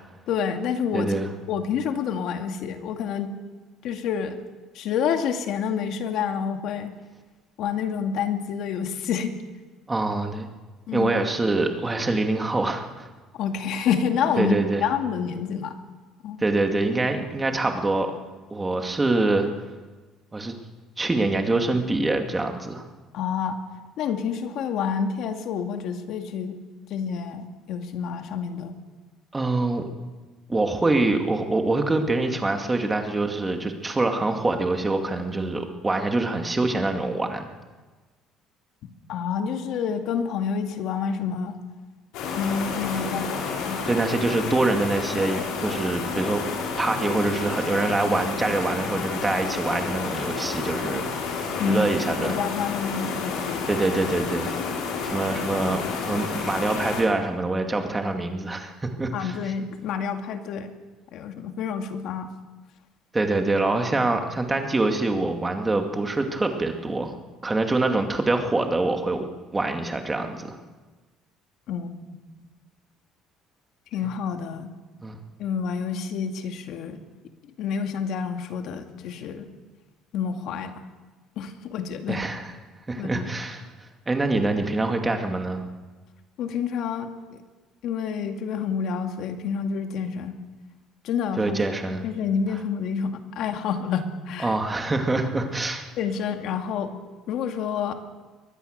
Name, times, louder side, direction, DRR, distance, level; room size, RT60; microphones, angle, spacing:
voice 1, 0.3-1.1 1.5-3.3 3.8-4.4 4.7-6.9 7.6-9.3 10.9-11.1 13.3-14.6 14.8-15.7 16.2-16.4 23.1-23.6 24.0-26.6 26.9-28.8 39.1-41.6 42.3-43.9 51.6-53.7 59.1-60.7 61.1-62.3 71.7-72.5 73.9-74.7 75.4-77.0 77.6-79.5 80.1-80.7 81.4-82.2 83.0-83.3 86.4-87.4 87.8-90.4 91.0-91.6 92.0-94.6 96.0-96.9 97.3-97.9, left 7 dB, 60° left, 5 dB, 2.2 m, -28 dB
voice 2, 0.9-1.3 9.9-10.5 10.9-13.1 14.4-14.9 16.4-18.1 18.5-19.5 20.3-20.6 21.0-22.9 29.3-29.9 30.5-37.5 43.9-46.4 46.8-51.1 51.6-52.4 53.7-54.5 55.1-59.4 63.1-67.1 67.4-69.3 69.5-70.6 75.0-75.2 82.1-82.4 82.9-83.6 84.1-85.6 91.4-92.0 94.4-95.9, right 2 dB, 15° right, 4 dB, 2.4 m, -25 dB
sound 1, 42.1-57.0, left 5 dB, 80° left, 6.1 m, -30 dB
23.5 x 19.0 x 6.7 m, 1.3 s
cardioid pair, 140°, 0 cm